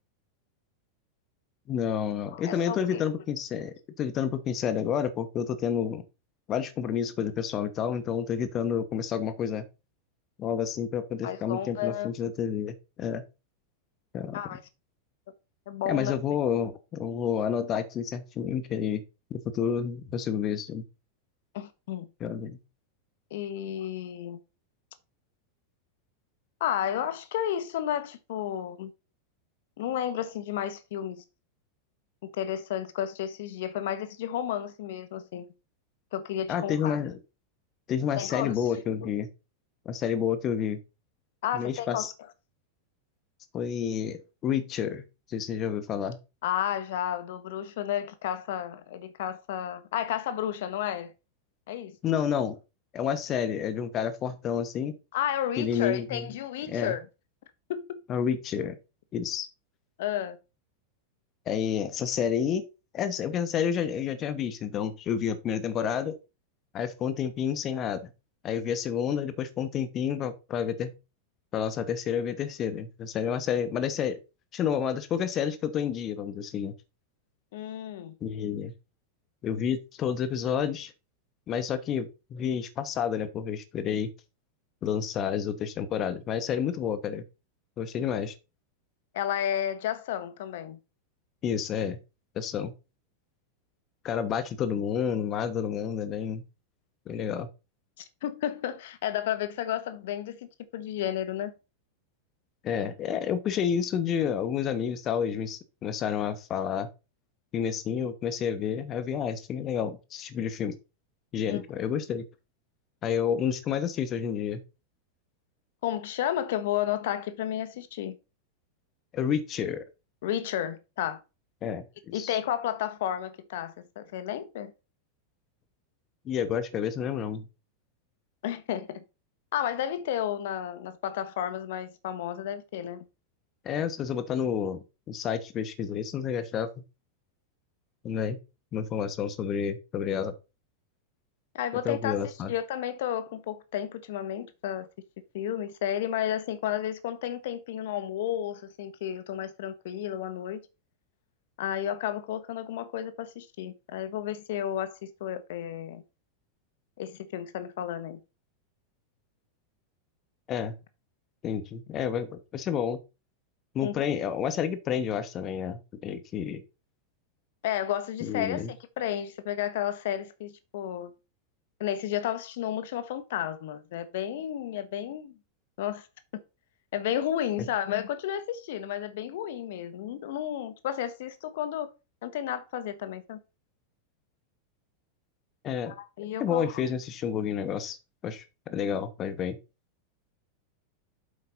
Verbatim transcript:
Não, não. Eu também estou evitando um pouquinho de série. Eu tô evitando um pouquinho de série agora, porque eu tô tendo vários compromissos, coisa pessoal e tal, então eu tô evitando começar alguma coisa nova assim pra poder Mais ficar muito tempo longa, na né? frente da T V. É, Ah, é, mas é é, bom, mas né? eu vou, eu vou anotar aqui certinho, que aí no futuro eu consigo ver isso. Hum. E. Ah, eu acho que é isso, né? Tipo, não lembro assim de mais filmes interessantes que eu assisti esses dias. Foi mais esse de romance mesmo, assim, que eu queria te Ah, teve contar. uma, teve uma Você série boa gosta? que eu vi. Uma série boa que eu vi. Ah, já Mês sei qual que passado é. foi Reacher. Não sei se você já ouviu falar. Ah, já, o do bruxo, né? Que caça. Ele caça. Ah, é caça-bruxa, não é? É isso. Não, não. É uma série. É de um cara fortão assim. Ah, é o Que ele Reacher, meio. entendi o É, Witcher. a Reacher. Isso. Ah, Aí, essa série aí. Essa, porque essa série eu já, eu já tinha visto. Então, eu vi a primeira temporada. Aí ficou um tempinho sem nada. Aí eu vi a segunda, depois ficou um tempinho pra, pra ver ter, pra lançar a terceira, eu vi a terceira. A série é uma série, uma das séries, de novo, uma das poucas séries que eu tô em dia, vamos dizer assim. hum. E eu vi todos os episódios, mas só que vi espaçado, né? Porque eu esperei lançar as outras temporadas. Mas a série é muito boa, cara. Gostei demais. Ela é de ação também. Isso, é. Ação. O cara bate em todo mundo, mata todo mundo, é bem, bem legal. É, dá pra ver que você gosta bem desse tipo de gênero, né? É, é, eu puxei isso de alguns amigos e tal, eles me começaram a falar filme assim, eu comecei a ver, aí eu vi, ah, esse filme é legal, esse tipo de filme, Hum. gênero, aí eu gostei. Aí eu, um dos que eu mais assisto hoje em dia Como que chama? Que eu vou anotar aqui pra mim assistir. é Reacher, Reacher, tá. é, E tem isso. qual plataforma que tá? Você você lembra? E agora de cabeça eu não lembro não. Ah, mas deve ter, ou na, nas plataformas mais famosas deve ter, né? É, se você botar no, no site de pesquisa isso, não vai achar, né, uma informação sobre, sobre ela, Ah, eu vou até tentar ouviu ela assistir. falar. Eu também tô com pouco tempo ultimamente pra assistir filme, série, mas assim, quando, às vezes quando tem um tempinho no almoço, assim, que eu tô mais tranquila ou à noite, aí eu acabo colocando alguma coisa pra assistir. Aí eu vou ver se eu assisto é, esse filme que você tá me falando aí. É, entendi. É, vai, vai ser bom. Não Uhum. prende, é uma série que prende, eu acho também, né? Meio que. É, eu gosto de série assim, que prende. Você pegar aquelas séries que, tipo. Nesse dia eu tava assistindo uma que chama Fantasmas. É bem. É bem. Nossa. É bem ruim, sabe? Mas eu continuei assistindo, mas é bem ruim mesmo. Não, não- tipo assim, assisto quando não tem nada pra fazer também, sabe? É, E eu é bom, às coloco. vezes, assistir um pouquinho o negócio. Acho é legal, faz bem.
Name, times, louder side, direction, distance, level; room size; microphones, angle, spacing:
voice 1, 1.7-6.0 6.5-9.6 10.4-13.2 14.1-14.4 15.9-19.0 19.3-20.8 22.2-22.6 36.5-37.2 37.9-39.3 39.8-40.8 41.5-42.1 43.5-45.0 45.3-46.2 52.0-52.6 52.9-54.9 55.6-56.3 56.7-56.9 58.1-58.7 59.1-59.5 61.5-62.6 62.9-66.2 66.7-68.0 68.4-70.9 71.5-74.2 74.5-76.7 78.2-78.7 79.4-80.9 81.5-84.1 84.8-87.2 87.8-88.3 91.4-92.0 92.3-92.7 94.0-96.4 97.1-97.5 102.6-106.9 107.5-110.7 111.3-112.2 113.0-114.6 119.1-119.8 121.6-122.4 126.2-127.5 133.6-134.8 135.1-136.7 138.0-138.4 138.7-140.3 141.8-142.5 160.5-160.7 161.4-163.0 163.7-166.6 168.2-168.7 185.6-185.9 186.4-188.0 188.2-189.6, left 8 dB, 30° left, 1.1 m, -30 dB
voice 2, 2.3-3.0 11.2-12.1 14.3-14.6 15.7-16.2 21.5-22.1 23.3-24.4 26.6-28.9 29.8-31.2 32.2-35.5 36.1-37.0 38.2-38.7 39.0-39.1 41.4-42.1 46.4-51.1 51.7-52.0 55.1-57.0 57.7-58.0 60.0-60.4 77.5-78.1 89.1-90.8 98.0-101.5 111.5-111.6 115.8-118.2 120.2-121.2 122.1-124.7 128.4-129.0 129.5-133.0 141.5-144.9 145.3-150.6 151.6-156.0 157.0-158.2 163.8-164.2 167.6-171.1 171.8-175.4 175.8-176.1 176.9-181.9 182.2-183.4 185.9-186.8, left 11 dB, 55° left, 1.1 m, -32 dB
8.1 x 5.4 x 4.1 m
figure-of-eight pair, 90°, 0 cm